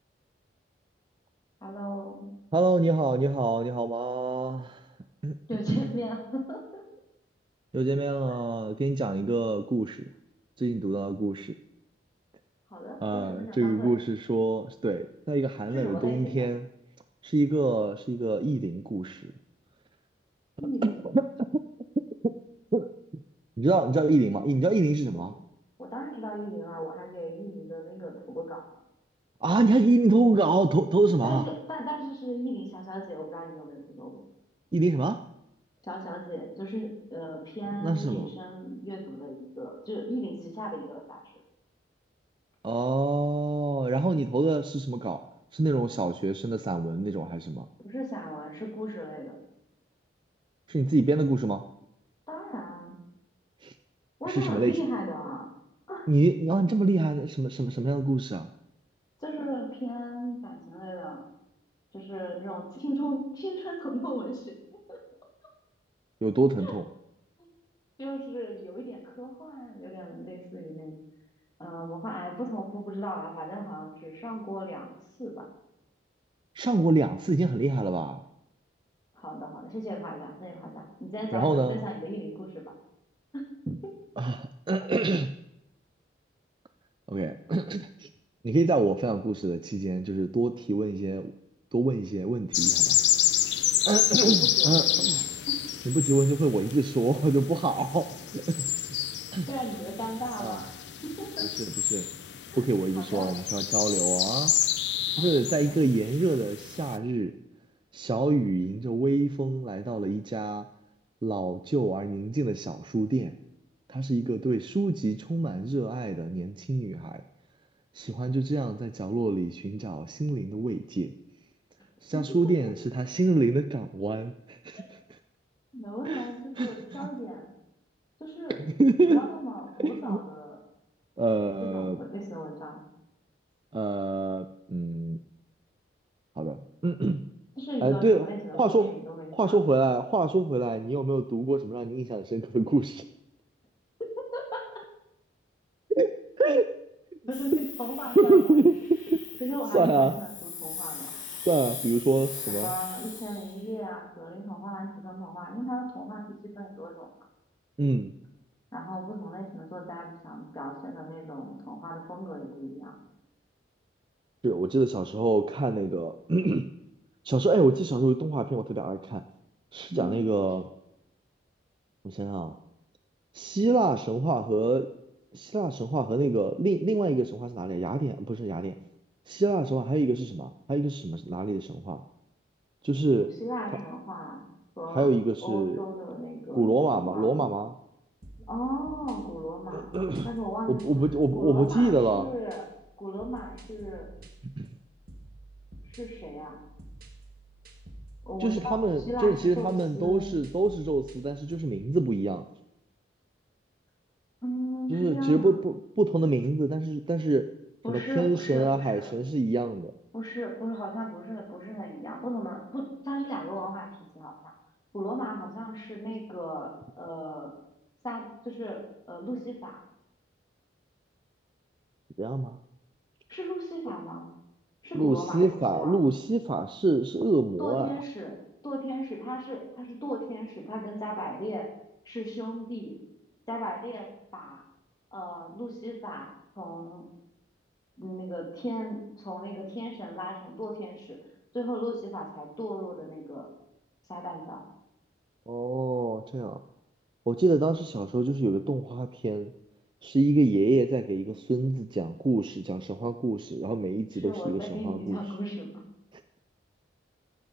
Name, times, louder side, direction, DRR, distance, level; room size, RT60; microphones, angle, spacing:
voice 1, 1.6-2.3 5.5-6.8 8.3-8.4 12.7-13.9 15.7-16.5 20.6-21.1 25.1-25.2 25.8-28.6 31.2-34.2 35.8-41.2 47.8-49.4 52.3-53.0 54.2-55.5 55.9-56.1 59.2-61.2 61.9-65.0 66.6-66.7 68.0-70.9 71.6-74.9 75.2-75.4 79.1-82.7 83.3-83.4 83.8-83.9 94.1-95.2 99.5-100.7 101.0-101.5 102.5-102.6 102.9-103.3 105.1-105.8 114.2-114.4 122.1-122.7 124.8-124.9 125.7-127.5 128.2-128.6 129.1-130.6 131.6-132.8 137.6-139.6 144.2-144.8 147.3-148.5 149.4-151.1 152.5-156.2 156.5-157.1 158.7-163.0 169.9-170.2 183.2-184.5 184.8-185.1 185.4-187.4 188.5-190.0 190.2-191.0 191.3-192.6 193.0-194.1 195.8-196.6 198.2-200.3 204.4-205.7 207.8-209.1 210.1-214.5 214.9-217.5 218.0-219.8 223.3-224.3 224.8-226.0 227.6-231.6 232.0-232.9 233.5-234.1 234.3-234.6 235.1-236.3 236.5-237.1 238.0-241.2 241.5-243.5 244.1-244.6 254.1-255.8, equal, 20° left, 0 dB, 2.7 m, -36 dB
voice 2, 2.5-4.8 5.2-5.4 5.7-5.8 7.7-10.0 10.6-11.5 13.0-16.6 17.2-19.3 20.8-21.6 22.7-22.9 23.6-25.3 29.4-31.4 34.7-35.2 37.8-38.3 42.6-45.2 45.5-47.7 50.7-51.6 53.6-53.7 54.3-54.7 56.1-58.5 66.2-66.8 76.6-78.2 81.3-81.8 83.7-83.8 84.2-85.3 87.1-88.1 88.4-91.3 91.7-93.0 93.9-95.2 95.9-98.7 99.3-99.5 100.4-100.6 101.6-102.1 102.6-104.5 105.2-107.3 107.9-110.6 111.2-113.3 113.9-117.2 118.0-121.1 122.0-125.0 126.0-126.3 126.6-126.7 127.0-127.1 128.5-129.2 129.8-130.2 131.2-132.0 133.7-135.2 136.4-137.2 137.8-138.3 138.5-138.9 139.3-143.0 145.9-146.7 148.2-149.2 149.7-150.2 151.5-152.7 157.8-158.1 164.4-166.7 167.3-169.2 169.7-170.7 172.0-172.5 173.3-174.9 175.3-178.7 179.3-182.0 182.8-183.3 184.9-185.8 186.5-187.7 189.7-190.3 190.7-192.3 194.4-194.7 198.4-202.4 204.9-207.5 207.9-209.9 222.2-222.6 224.9-227.9 245.5-246.6 247.3-249.5 250.0-255.2, right 2 dB, 25° right, 11 dB, 0.3 m, -26 dB
sound 1, 92.5-107.0, left 13 dB, 70° left, 0.5 m, -28 dB
Hiss, 147.3-153.6, left 7 dB, 45° left, 2.1 m, -39 dB
chilling trap beat, 188.2-201.9, right 1 dB, 50° right, 1.6 m, -49 dB
14.0 x 10.5 x 4.0 m, 0.81 s
head